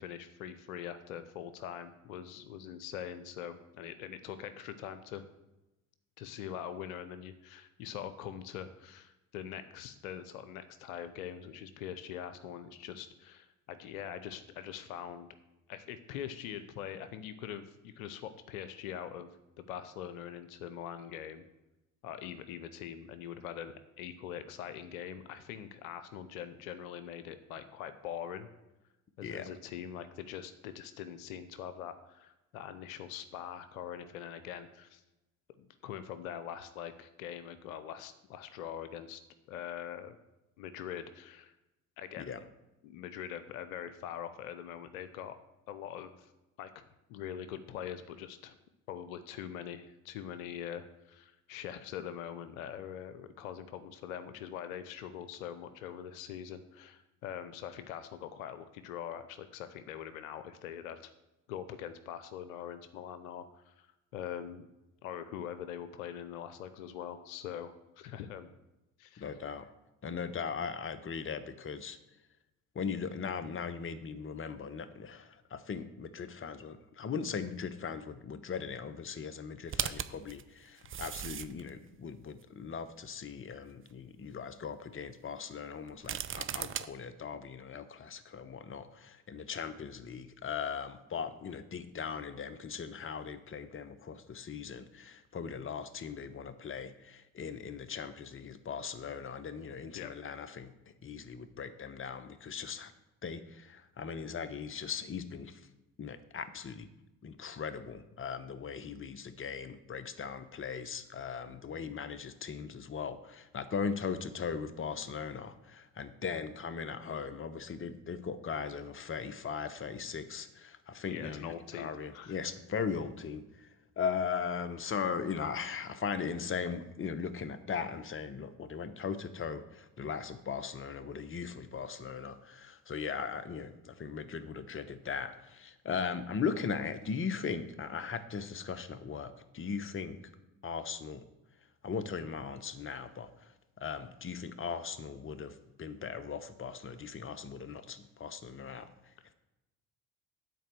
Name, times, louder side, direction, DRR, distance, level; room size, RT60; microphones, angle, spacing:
voice 1, 0.0-5.2 6.2-15.3 15.7-19.3 19.6-21.4 22.0-28.5 29.2-35.0 35.6-39.2 39.5-40.2 40.6-41.6 42.0-42.4 42.8-45.4 45.7-46.3 46.6-46.8 47.1-48.5 48.9-61.1 61.5-64.7 65.0-68.5 69.0-69.3 99.9-100.1 121.1-122.4, left 9 dB, 75° left, 12 dB, 0.7 m, -43 dB
voice 2, 69.2-69.7 70.0-72.0 72.7-100.7 101.0-102.9 103.2-105.7 106.0-106.9 107.2-123.7 124.0-140.2 140.6-141.2 141.8-149.3, left 6 dB, 30° left, 11 dB, 1.0 m, -39 dB
sound 1, 79.7-81.7 82.4-82.5 85.9-86.8, right 9 dB, 30° right, 0.6 m, -36 dB
9.3 x 4.7 x 7.6 m, 0.97 s
hypercardioid pair, 55°, 41 cm